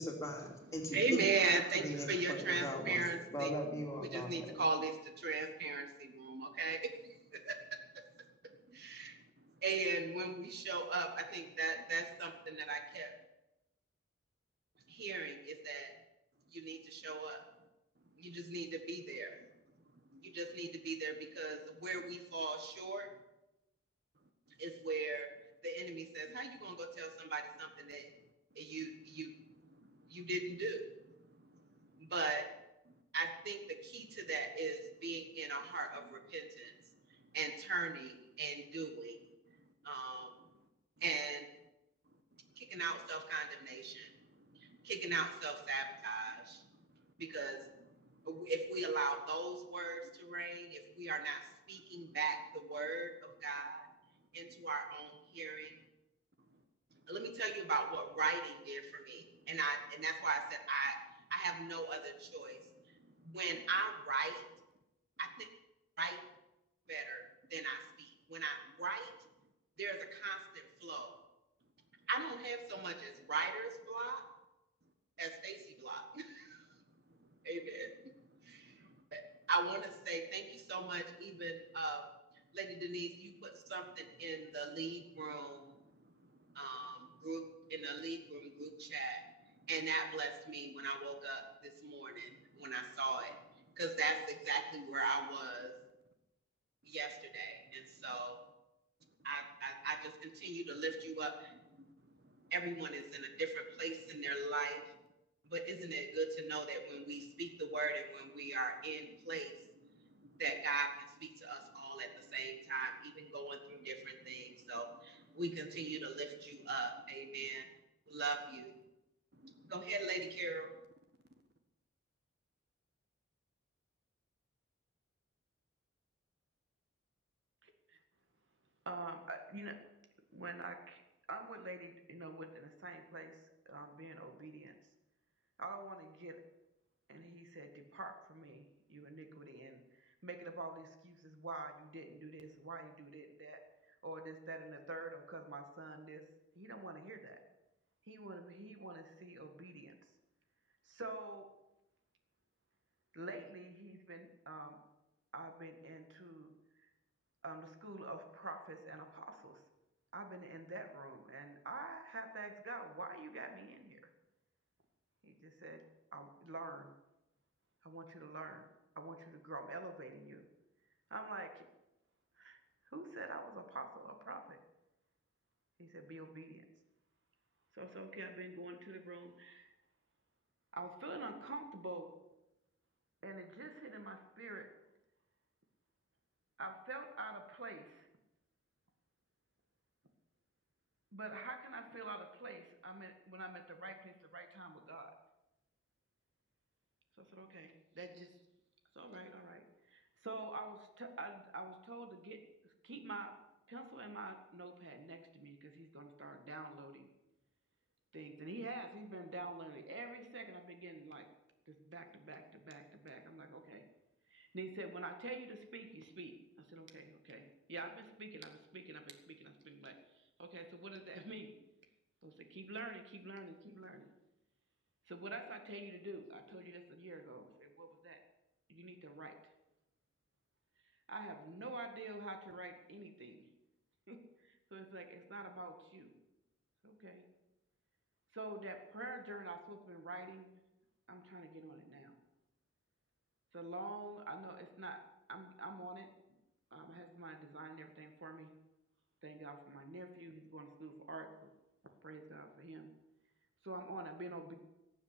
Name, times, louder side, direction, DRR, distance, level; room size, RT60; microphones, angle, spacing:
voice 1, 0.0-1.2 1.8-3.0 3.3-4.6, equal, 15° left, 1 dB, 2.6 m, -40 dB
voice 2, 0.8-3.5 4.1-7.6 8.7-9.2 9.6-13.1 14.9-15.9 16.5-17.4 18.2-19.4 20.1-23.1 24.6-25.3 25.6-28.1 28.5-29.3 30.1-30.8 32.0-32.5 33.1-36.7 37.3-39.2 39.8-40.3 41.0-41.5 42.6-44.1 44.5-46.6 47.2-47.6 48.2-51.4 51.7-53.9 54.3-55.7 57.1-61.0 61.3-62.6 63.2-64.4 65.2-65.5 66.0-66.2 66.9-67.2 67.5-69.1 69.8-71.1 72.1-74.2 75.2-76.6 77.4-77.9 78.4-79.2 79.5-82.0 82.5-85.8 86.5-89.2 89.7-93.4 93.8-95.7 96.9-98.4 99.2-101.6 102.5-104.8 105.5-109.5 110.4-117.7 118.1-118.7 119.4-120.8, right 3 dB, 55° right, 6 dB, 1.4 m, -39 dB
voice 3, 127.6-128.0 128.9-129.8 130.3-131.0 131.3-133.4 133.7-134.7 135.6-136.4 137.1-143.6 143.9-146.3 146.6-147.4 148.1-149.9 150.8-151.5 153.1-154.8 155.3-156.5 157.4-159.6 160.1-164.0 165.2-165.8 166.1-166.9 167.8-168.7 169.0-170.5 171.1-171.7 172.4-172.6 172.9-174.6 175.8-176.7 177.7-179.7 180.7-182.2 183.2-184.7 186.6-188.1 191.1-195.1 197.2-198.4 198.9-202.4 202.8-203.4 203.7-207.1 208.1-211.3 211.7-213.9 214.3-221.5 222.2-224.1 225.1-228.2 228.7-229.4 231.1-233.5 234.1-236.1 236.8-237.2 238.3-240.6 241.1-242.2 243.5-245.0 245.3-246.1 246.7-248.5 249.2-251.5 252.0-252.9 253.6-254.5, right 2 dB, 75° right, 6 dB, 1.9 m, -48 dB
18.0 x 7.4 x 9.7 m, 0.90 s
head